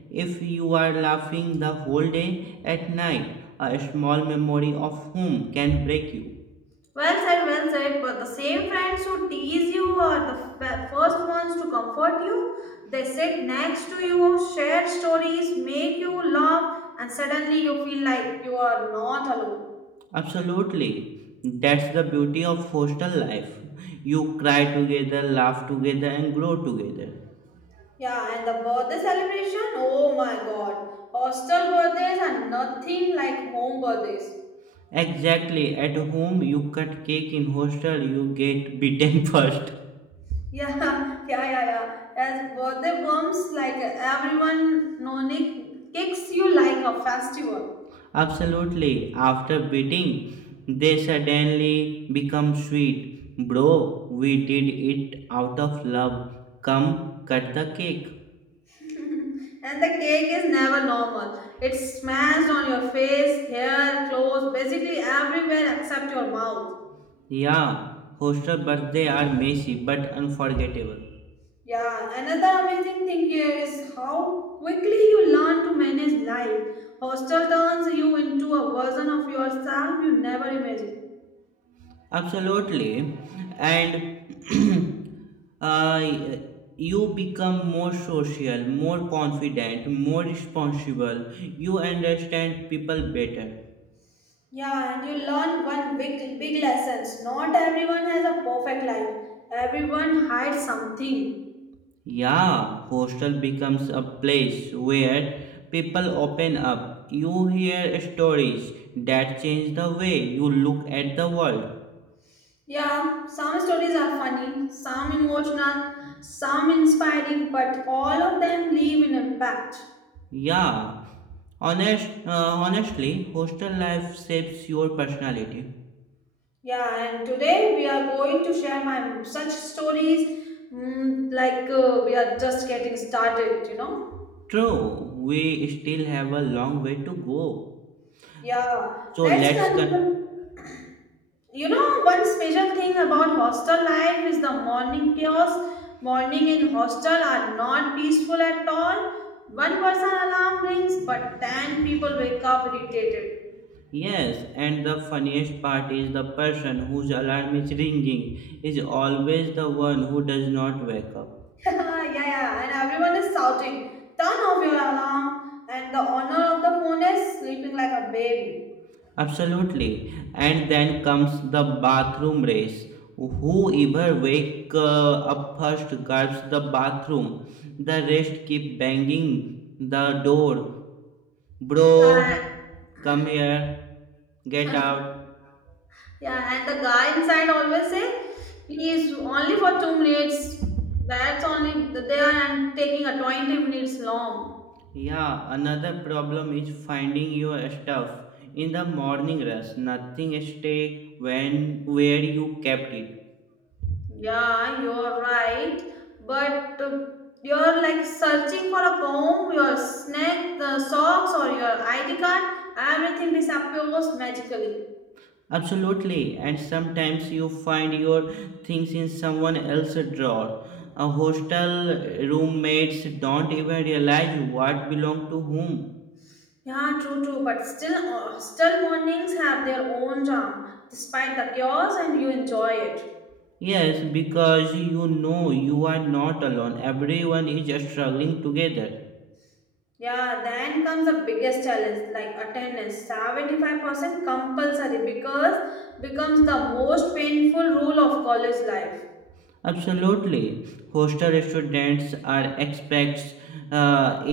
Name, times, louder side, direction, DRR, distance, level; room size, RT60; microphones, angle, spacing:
voice 1, 0.1-3.2 3.6-6.2 20.1-21.0 21.4-23.5 23.8-27.2 34.9-39.6 47.9-53.0 53.4-55.0 55.3-56.2 56.6-57.0 57.3-58.0 67.3-67.8 68.2-71.1 82.1-84.0 84.4-84.9 85.6-86.4 86.8-93.5 102.1-106.8 107.1-108.7 108.9-111.6 120.3-120.9 121.6-125.7 134.5-137.6 138.2-138.4 139.2-139.9 151.9-152.2 153.9-161.3 169.2-172.8 173.2-179.4 179.8-180.6 181.6-182.3 183.0-183.7 184.4-185.0 194.9-198.1 198.4-203.1 215.5-225.8 233.6-238.9 249.6-254.3, right 7 dB, 60° right, 2 dB, 1.3 m, -24 dB
voice 2, 7.0-19.6 28.0-34.3 40.5-47.7 58.8-66.8 71.7-76.7 77.0-81.0 94.5-99.2 99.5-101.4 112.7-119.8 126.6-134.1 138.4-140.1 140.6-140.9 141.5-149.2 149.5-153.3 161.6-163.9 164.2-168.6 182.0-182.4 183.0-183.2 184.6-184.8 185.9-190.6 191.0-194.5 204.1-205.8 206.2-207.1 207.4-214.8 226.7-233.0 240.0-249.0, equal, 15° left, 2 dB, 3.6 m, -24 dB
17.0 x 8.4 x 6.5 m, 1.1 s
cardioid pair, 155°, 16 cm